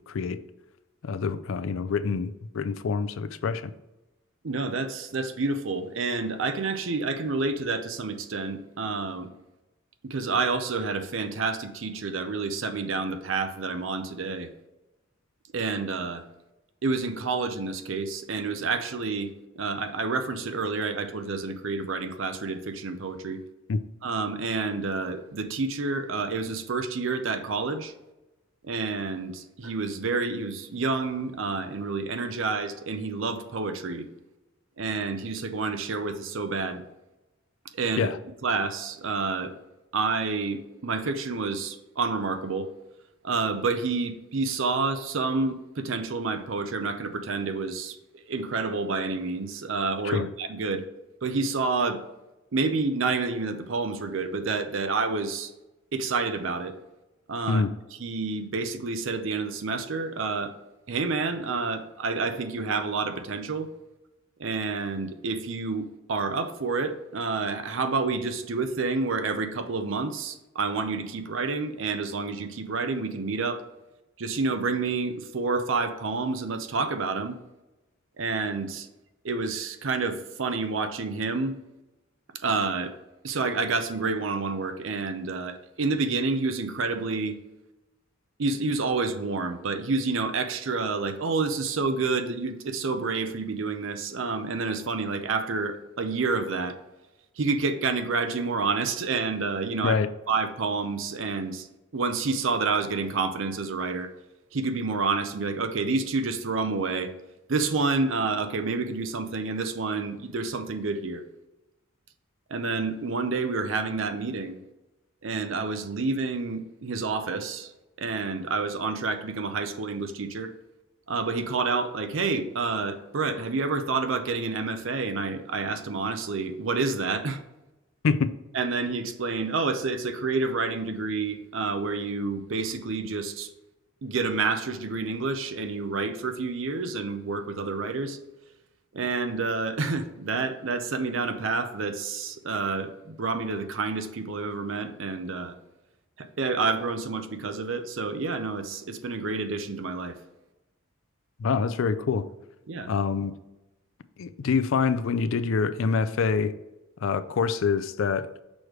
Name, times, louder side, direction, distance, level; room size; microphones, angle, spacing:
voice 1, 0.1-0.4 1.0-3.7 23.7-23.8 38.0-38.2 50.0-50.3 57.5-57.7 99.8-100.1 128.0-128.3 151.4-152.2 152.9-153.3 154.2-156.5 157.0-158.3, left 5 dB, 75° left, 0.4 m, -26 dB
voice 2, 4.4-9.3 10.0-14.5 15.5-16.2 16.8-23.4 24.0-27.9 28.6-34.1 34.8-36.8 37.7-38.1 38.4-39.5 39.9-42.7 43.2-50.9 51.2-52.0 52.5-55.5 55.9-56.8 57.3-57.6 58.0-60.5 60.9-63.7 64.4-73.6 74.2-77.4 78.2-78.9 79.2-81.6 82.3-83.0 83.2-87.4 88.4-96.8 97.4-100.0 100.3-101.7 101.9-104.1 104.5-107.1 107.5-111.2 112.5-114.6 115.2-117.7 118.0-120.5 121.1-127.4 128.5-133.5 134.0-138.2 138.9-145.5 146.2-150.2 152.7-152.9, right 4 dB, 70° right, 0.6 m, -29 dB
6.2 x 3.2 x 4.9 m
head